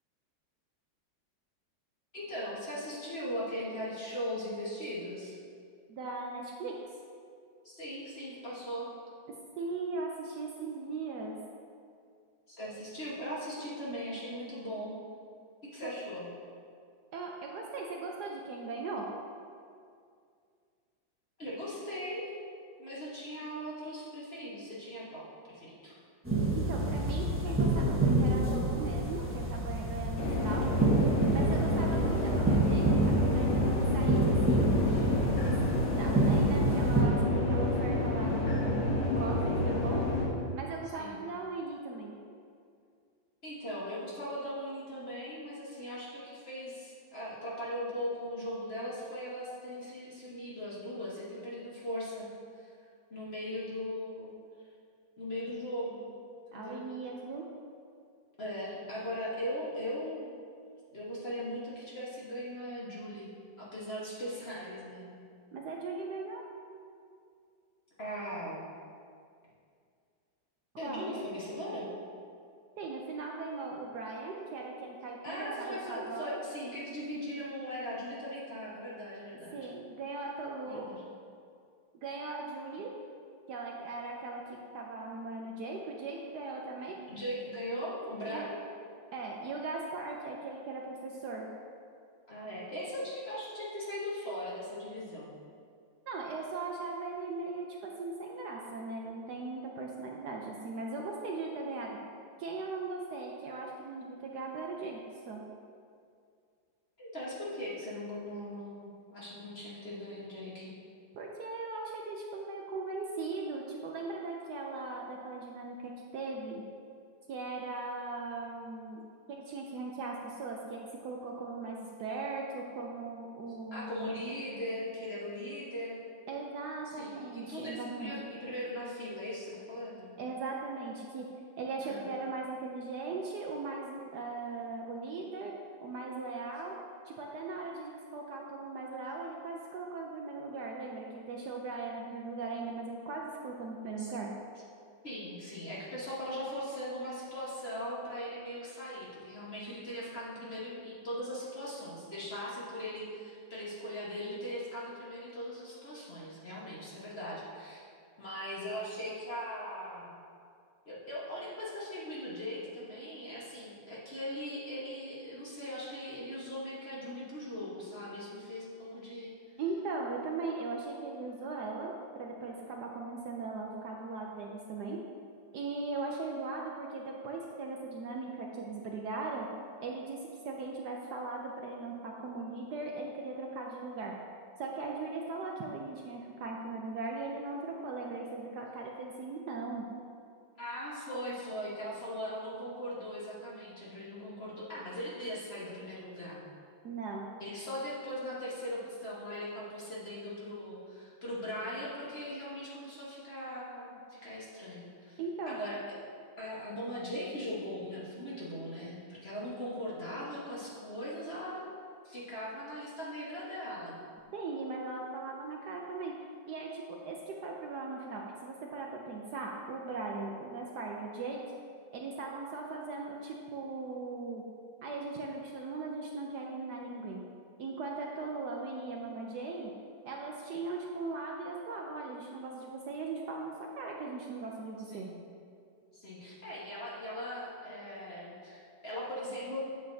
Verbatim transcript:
Então, você assistiu aquele reality shows investidos? Da Netflix? Sim, sim, que passou. Sim, eu assisti esses dias. Você assistiu? Eu assisti também, achei muito bom. O que que você achou? Eu, eu gostei. Você gostou de quem ganhou? Olha, gostei, mas eu tinha outros preferidos. Você tinha qual preferido? Então, pra mim, quem gostava muito era a Lulu mesmo, que acabou ganhando no final. Mas eu gostava muito da Babi, apesar de ela ter saído assim, precipitado daí, né? Porque ela descobriu que foi namorada com o Cota e foi bom. Mas eu gostava muito Sim. da Winnie também. Então, eu gostava da Winnie também, mas assim, acho que o que fez, ah, atrapalhou um pouco o jogo delas foi elas terem se, se unido, as duas, e ter perdido força no meio do, no meio do jogo, A entendeu? Winnie e a Lulu. É, agora, eu, eu, eu gostaria muito que tivesse ganho a Julie, apesar dos pesares, né? Mas a Julie ganhou. Ah, a Julie Qual? foi vencedora? Sim, no final ganhou o Brian, que era aquele caipira, Ah, sabe, foi, o foi, foi. pavão. Sim, que eles dividiram. É, a Julie também tava, verdade, verdade. Sim, ganhou a Tolu, Verdade. ganhou a Julie, que ela era aquela que tava namorando o Jake. O Jake ganhou também. O Jake ganhou, o E o, Brian. é, e o Gaspar, que é aquele que era professor. Ah, é. Esse eu, tinha, eu acho que tinha que ter saído fora dessa divisão. Não, eu só achava ele meio, tipo assim, sem graça, né? Ele não tem muita personalidade, assim, mas eu gostei de ele ter ganhado. Quem eu não gostei, que eu acho que não devia ter ganhado, era o Jake, só. Então, mas por que que você não, go- não, não acha que não tinha que ter ganho o Jake? Porque eu acho ele, tipo, meio convencido. Tipo, lembra daquela, daquela dinâmica que teve? Que era hum, que ele tinha que ranquear as pessoas, que ele se colocou como o mais esperto, como Ah, como o. líder, que ele era o líder. Sim, que Exatamente, tudo ele se punha exatamente. em primeiro na fila, é isso que você tá falando? Exatamente, que ele achou que ele Ah, era o mais inteligente, o mais ah, o líder, o mais leal. Tipo, até na hora de ele se colocar como o mais leal, ele quase se colocou em primeiro lugar. Lembra que ele deixou o Brian em primeiro lugar ainda, mas ele quase se colocou no primeiro lugar? sim, sim. É que o pessoal tava já forçando uma situação para ele meio que sair, porque realmente ele teria ficado em primeiro em, em todas as situações. Se deixassem por ele, pela escolha dele, ele teria ficado em primeiro em todas as situações. Realmente, isso é verdade. Mas eu achei que a Eu, eu- a única coisa que eu achei ruim do Jake também é assim, é que ele, ele, eu não sei, eu acho que ele, ele usou meio que a Julie pro jogo, sabe? Isso me fez um pouco de. Então, eu também, eu achei que ele usou ela pra depois acabar convencendo ela a ficar do lado deles também. E eu achei zoado porque depois que teve essa dinâmica que eles brigaram, ele disse que se alguém tivesse falado pra ele não ficar como líder, ele teria trocado de lugar. Só que a Julie falou que a Winnie tinha que ficar em primeiro lugar e ele não trocou. Lembra? Ele fez aquela cara e fez assim, não. Ah, foi, foi, que ela falou, ela não concordou exatamente, a Julie não concordou. Ah, mas ele teria saído do primeiro lugar. Não. Ele só depois, na terceira opção, lá ele acabou cedendo pro, pro Brian, porque ele realmente começou a ficar, ficar estranho. Então, Agora, a, a Dona Jake jogou, meu, foi muito bom, né? Porque ela não concordava com as coisas, ela ficava na lista negra dela. sim, mas ela falava na cara também. E aí, tipo, esse que foi o problema no final. Porque se você parar pra pensar, o Brian, o Gaspar e o Jake, eles estavam só fazendo, tipo. Aí a gente é amigo de todo mundo, a gente não quer eliminar ninguém. Enquanto a Tolu, a Winnie e a Mama Jane, elas tinham, tipo, um lado e elas falavam: olha, a gente não gosta de você e a gente fala na sua cara que a gente não gosta de você. Sim, sim. É, e ela, e ela, é, ela, por exemplo,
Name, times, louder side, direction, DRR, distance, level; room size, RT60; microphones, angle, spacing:
voice 1, 2.1-5.4 7.8-8.9 12.5-14.9 15.6-16.3 21.4-22.3 22.8-26.0 40.8-41.2 43.4-52.3 52.5-52.7 53.1-54.3 55.2-56.0 56.5-56.8 58.4-60.3 60.9-63.3 63.6-65.1 68.0-68.6 70.8-71.9 75.2-79.6 80.6-81.0 87.1-88.6 92.3-95.3 107.0-110.7 123.7-126.0 126.8-130.1 131.8-132.1 144.0-144.1 145.0-157.8 158.2-160.2 160.9-169.3 190.6-196.4 197.4-205.2 205.5-205.8 206.4-211.6 212.0-214.0 234.9-235.1 235.9-239.6, equal, 35° left, -7 dB, 1.4 m, -39 dB
voice 2, 5.9-6.7 9.6-11.4 15.8-15.9 17.1-19.1 26.5-30.7 31.3-35.5 35.9-40.0 40.5-42.1 56.5-57.4 65.5-66.4 70.8-71.1 72.8-76.4 79.5-80.9 81.9-82.9 83.5-84.4 84.7-87.0 88.2-88.5 89.1-91.5 96.1-102.0 102.4-105.0 105.3-105.4 111.1-116.6 117.3-119.0 119.3-124.1 126.3-128.1 130.2-131.3 131.6-135.5 135.8-136.8 137.0-144.3 169.6-171.9 172.2-175.0 175.5-179.5 179.8-184.1 184.6-189.9 196.8-197.3 205.2-205.6 214.3-216.1 216.5-221.4 221.9-224.4 224.8-227.2 227.6-229.7 230.1-235.1, right 3 dB, 70° right, 0 dB, 1.1 m, -39 dB
sound 1, 26.3-37.0, right 2 dB, 10° right, 0.6 m, -28 dB
sound 2, 30.2-40.3, left 1 dB, 55° left, 1.4 m, -29 dB
8.3 x 7.6 x 2.7 m, 2.3 s
omnidirectional pair, 2.1 m